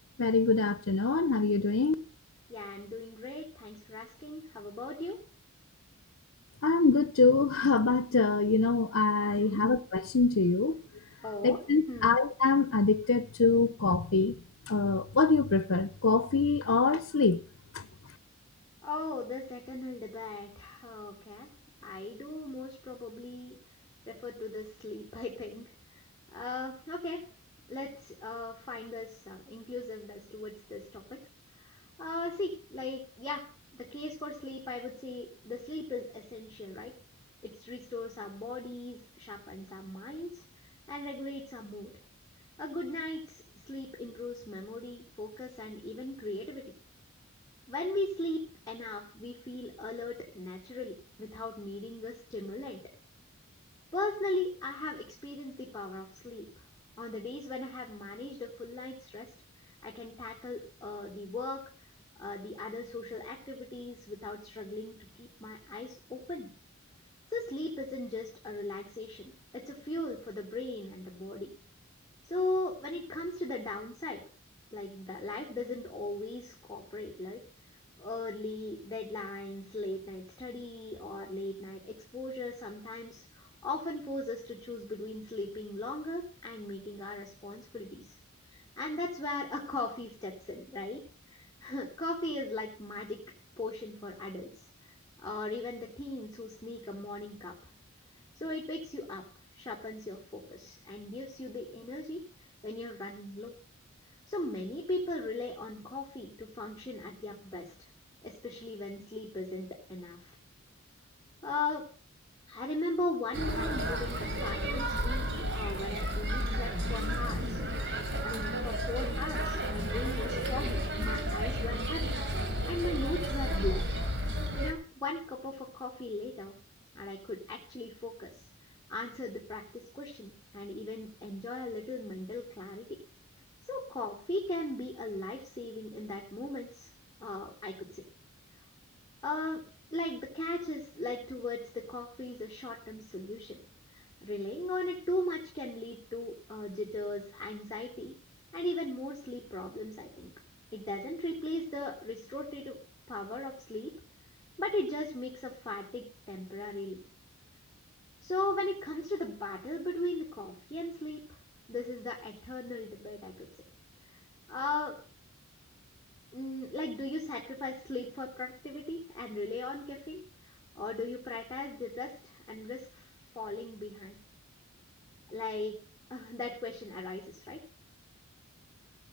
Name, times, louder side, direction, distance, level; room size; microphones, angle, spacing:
voice 1, 0.2-1.9 6.6-10.8 11.4-14.3 14.7-17.4 17.7-17.8, left 4 dB, 70° left, 0.8 m, -25 dB
voice 2, 2.5-5.2 9.3-9.6 11.2-11.6 11.9-12.1 18.8-21.5 21.8-23.6 24.1-26.0 26.3-27.2 27.7-31.2 31.5-33.4 33.7-36.9 37.4-41.9 42.6-46.7 47.7-52.8 53.9-56.5 57.0-59.3 59.6-61.6 62.2-66.5 67.3-71.5 72.3-74.2 74.7-77.4 78.0-88.2 88.5-93.2 93.6-94.9 95.2-97.5 98.3-99.2 99.5-103.5 104.3-107.7 108.2-110.3 111.4-111.8 112.5-117.6 118.2-126.5 126.9-128.3 128.6-132.8 133.6-136.9 137.2-138.0 139.2-139.6 139.9-143.6 143.9-148.2 148.5-150.3 150.7-152.8 153.1-153.9 154.6-157.0 158.2-161.4 161.7-163.5 164.0-164.2 164.5-164.9 166.3-174.2 175.3-175.8 176.1-177.6, left 2 dB, 20° left, 3.1 m, -38 dB
sound 1, 113.3-124.7, equal, 55° right, 4.3 m, -32 dB
17.5 x 8.1 x 7.6 m
head